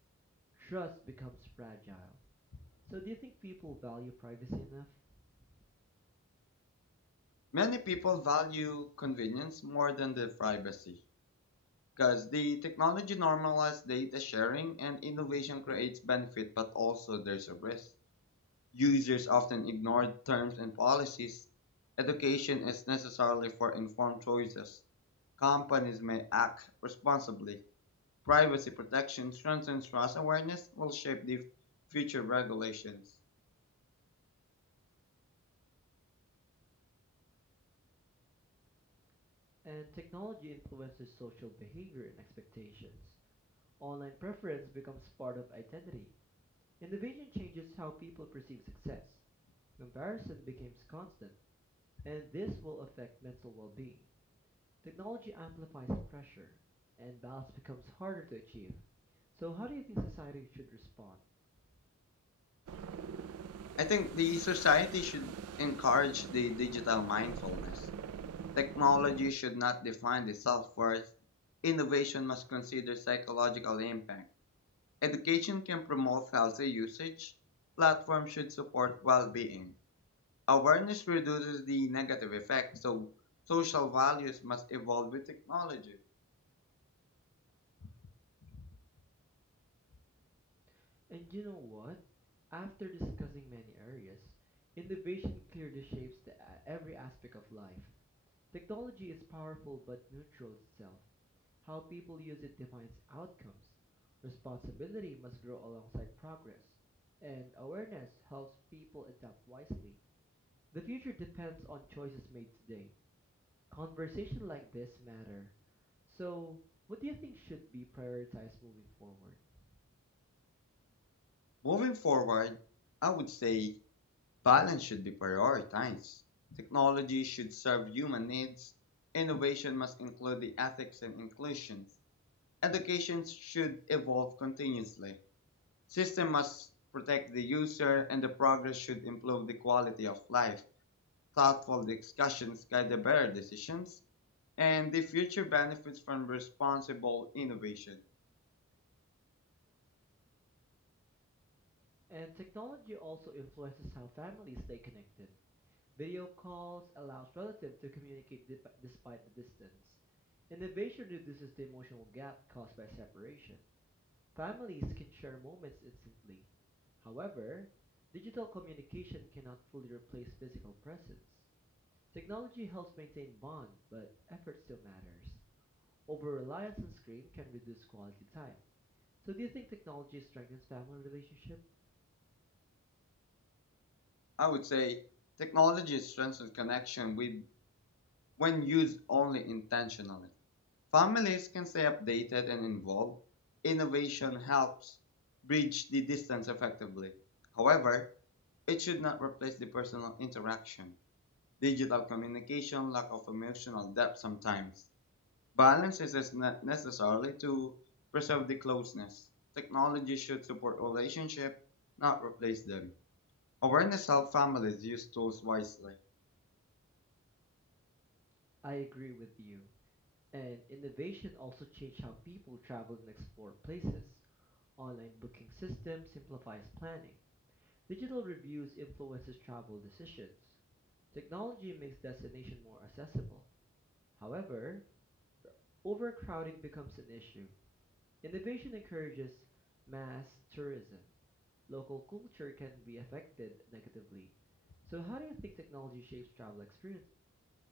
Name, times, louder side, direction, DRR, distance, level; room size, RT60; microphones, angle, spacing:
voice 1, 0.5-2.2 2.9-5.0 39.6-43.1 43.8-46.1 46.8-49.2 49.8-51.3 52.0-54.1 54.8-56.6 57.0-58.8 59.3-61.2 90.7-92.0 92.5-94.3 94.8-97.9 98.5-101.0 101.6-103.7 104.2-106.7 107.2-110.0 110.7-112.9 113.7-115.5 116.1-116.6 116.9-119.4 152.1-155.4 156.0-160.0 160.5-163.6 164.4-166.5 167.0-167.7 168.1-171.4 172.1-175.4 176.1-178.6 179.2-181.6 218.6-219.7 220.3-224.5 224.8-227.1 227.6-230.6 231.1-233.4 234.2-234.8 235.4-235.5 235.8-237.5 238.2-239.4 239.9-241.0 241.7-244.3 244.9-247.1, right 1 dB, 10° right, 3 dB, 0.5 m, -47 dB
voice 2, 7.5-11.0 12.0-17.9 18.7-21.4 22.0-24.8 25.4-27.6 28.3-31.4 31.9-33.0 63.8-67.9 68.6-71.0 71.6-74.2 75.0-77.3 77.8-79.7 80.5-83.1 83.5-86.0 121.6-122.6 123.0-123.7 124.4-126.2 126.7-128.7 129.1-131.8 132.6-135.1 135.9-136.7 136.9-140.6 141.4-143.9 144.6-148.0 184.4-185.0 185.4-187.4 188.4-190.3 190.9-193.1 193.6-194.9 195.4-197.1 197.6-198.0 198.7-200.9 201.6-204.7 205.6-207.7 208.1-209.1 209.7-211.5 212.0-212.9 213.6-215.9, left 5 dB, 75° left, 9 dB, 0.6 m, -33 dB
sound 1, 62.7-69.3, right 7 dB, 85° right, 0.3 m, -44 dB
7.0 x 6.6 x 2.8 m, 0.43 s
head